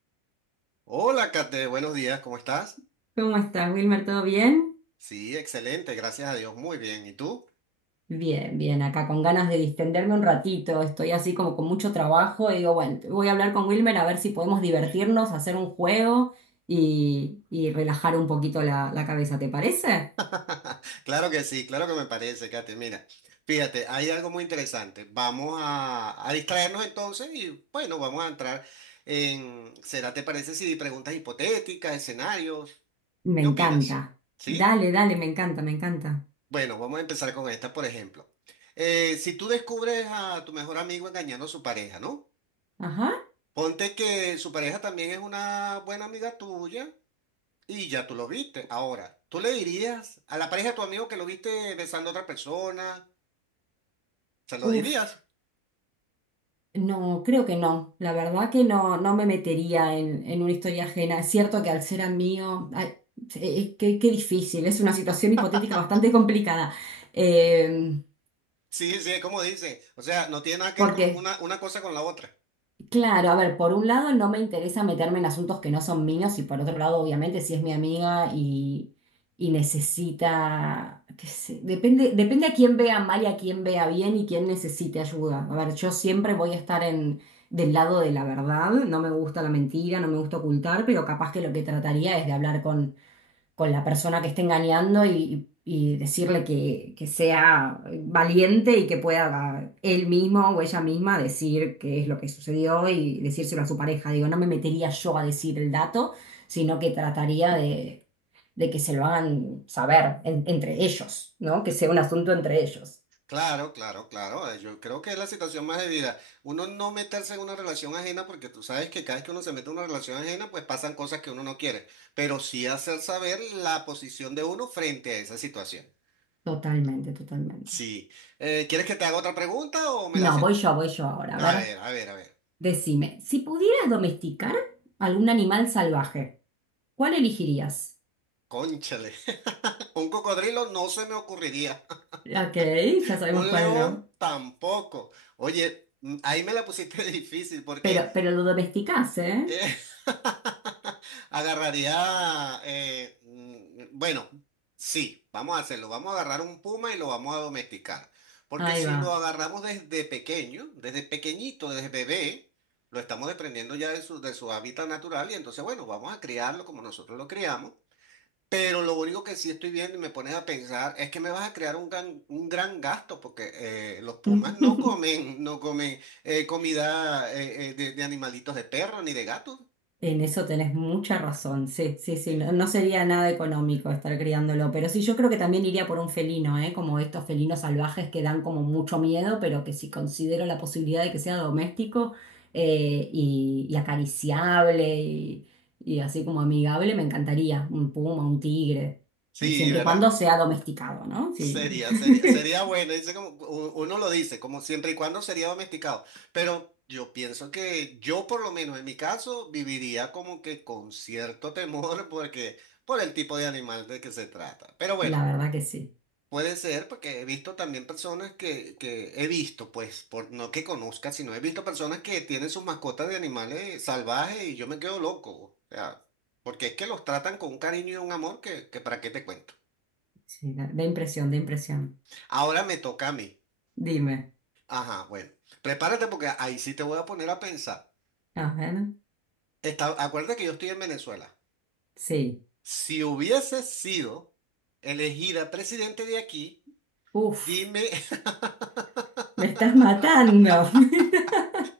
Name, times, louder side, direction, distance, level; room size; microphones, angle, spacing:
voice 1, 0.9-2.7 5.1-7.4 20.5-23.2 23.5-32.7 33.4-33.9 34.4-34.6 36.5-38.2 38.6-42.2 43.6-46.9 47.7-53.0 54.5-55.1 68.7-72.3 113.3-125.8 127.7-130.4 131.4-132.3 138.5-141.7 143.0-145.7 146.0-148.0 149.5-150.3 150.8-154.2 154.8-162.4 162.9-167.7 168.1-168.2 168.5-179.6 182.3-182.4 199.3-200.0 201.4-206.6 206.9-214.5 214.8-215.2 216.3-225.9 226.5-229.4 232.1-233.3 234.7-235.3 235.6-237.8 239.6-241.3 242.7-244.2 244.8-246.5 247.5-248.3 251.6-251.7, right 7 dB, 65° right, 1.0 m, -31 dB
voice 2, 3.2-4.7 8.1-16.3 16.7-20.1 33.2-34.0 34.5-36.2 42.8-43.2 54.6-54.9 56.7-62.9 63.3-68.0 70.8-71.2 72.9-78.8 79.4-87.2 87.5-92.9 93.6-95.4 95.7-107.9 108.6-112.8 126.5-127.6 130.1-131.6 132.6-134.7 135.0-136.3 137.0-137.7 142.3-144.0 147.8-149.5 158.6-159.1 174.3-174.9 180.0-195.4 195.9-198.9 199.4-202.4 215.0-215.9 230.4-231.9 233.8-234.2 238.4-238.9 242.0-242.4 247.1-247.5 249.4-251.7, right 2 dB, 5° right, 0.5 m, -24 dB
6.0 x 4.2 x 3.7 m
omnidirectional pair, 1.5 m